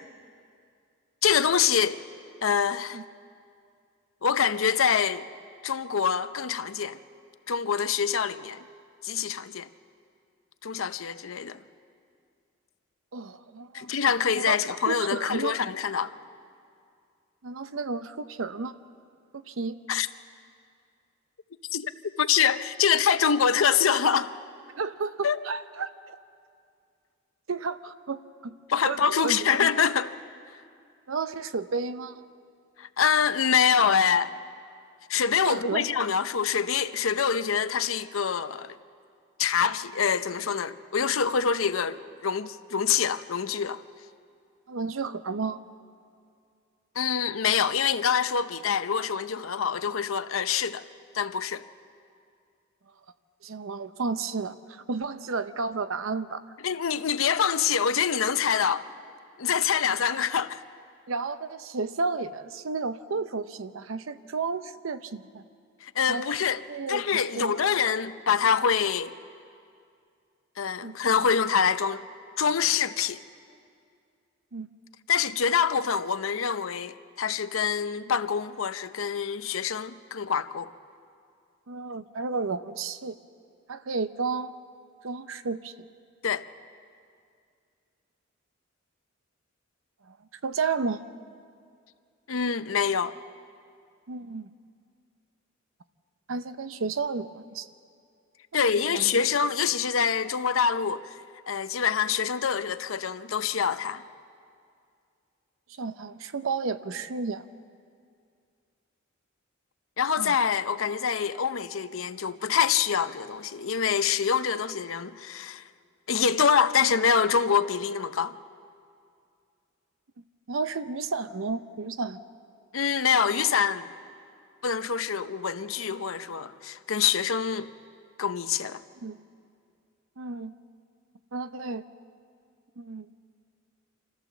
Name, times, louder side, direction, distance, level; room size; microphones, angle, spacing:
voice 1, 1.2-2.0 2.4-3.0 4.2-5.3 5.6-7.0 7.5-8.7 9.0-9.7 10.6-11.6 13.7-16.1 19.9-20.1 21.7-21.9 22.2-24.3 25.2-25.4 28.7-30.1 32.8-34.3 35.1-38.8 39.4-43.8 47.0-50.8 51.1-51.6 56.6-58.9 59.4-60.6 65.8-66.6 66.9-69.1 70.6-72.0 72.4-73.2 75.1-80.7 86.2-86.4 92.3-93.2 98.5-101.1 101.5-104.0 110.0-115.6 116.1-118.4 122.7-123.9 124.6-127.7 128.2-128.8, left 7 dB, 85° left, 0.7 m, -25 dB
voice 2, 13.1-13.9 14.3-14.6 14.9-15.6 17.4-18.7 19.3-19.8 24.7-26.2 27.5-28.5 28.8-29.7 31.1-32.2 35.5-35.9 44.7-45.6 53.4-56.4 61.1-65.4 66.1-66.3 66.7-67.5 70.8-71.0 74.5-74.7 81.7-83.2 83.7-84.5 85.0-85.7 90.0-90.2 90.4-91.0 94.1-94.5 96.3-97.7 98.5-99.1 105.8-107.5 110.2-110.3 120.5-122.2 129.0-129.2 130.2-130.5 131.3-131.9 132.8-133.1, right 4 dB, 80° right, 0.7 m, -32 dB
26.5 x 14.5 x 7.2 m
head